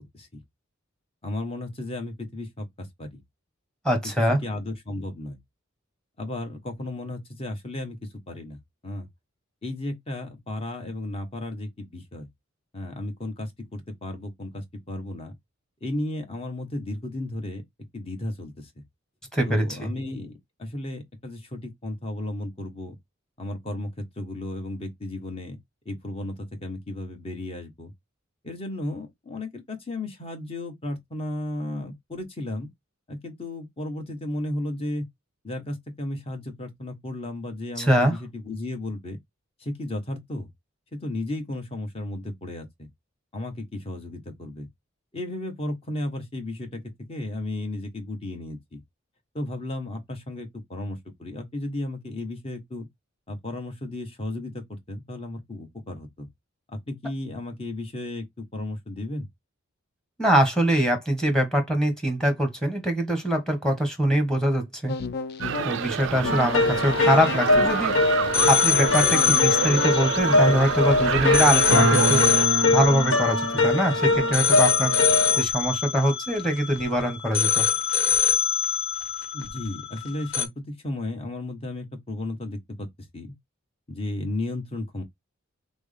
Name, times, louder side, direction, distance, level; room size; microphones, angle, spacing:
voice 1, 1.2-3.2 4.3-5.4 6.2-8.0 8.3-9.1 9.6-12.3 12.7-15.3 15.8-17.6 17.9-18.7 19.5-22.9 23.4-25.6 25.8-27.9 28.4-32.7 33.1-35.0 35.4-39.2 39.6-40.5 40.9-42.9 43.3-44.7 45.1-46.8 47.1-48.8 49.3-52.9 53.3-56.3 56.7-59.3 79.3-82.9 83.1-83.3 83.9-85.0, left 1 dB, 30° left, 1.2 m, -34 dB
voice 2, 3.8-4.4 19.3-19.9 37.8-38.2 60.2-64.9 65.6-72.2 72.7-74.9 75.4-77.6, equal, 5° left, 1.3 m, -23 dB
sound 1, 64.9-71.9, left 5 dB, 50° left, 0.4 m, -33 dB
sound 2, 65.4-72.5, right 8 dB, 60° right, 0.3 m, -28 dB
sound 3, 66.2-76.9 77.3-80.0 80.3-80.5, left 4 dB, 70° left, 1.1 m, -22 dB
6.1 x 2.1 x 3.3 m
head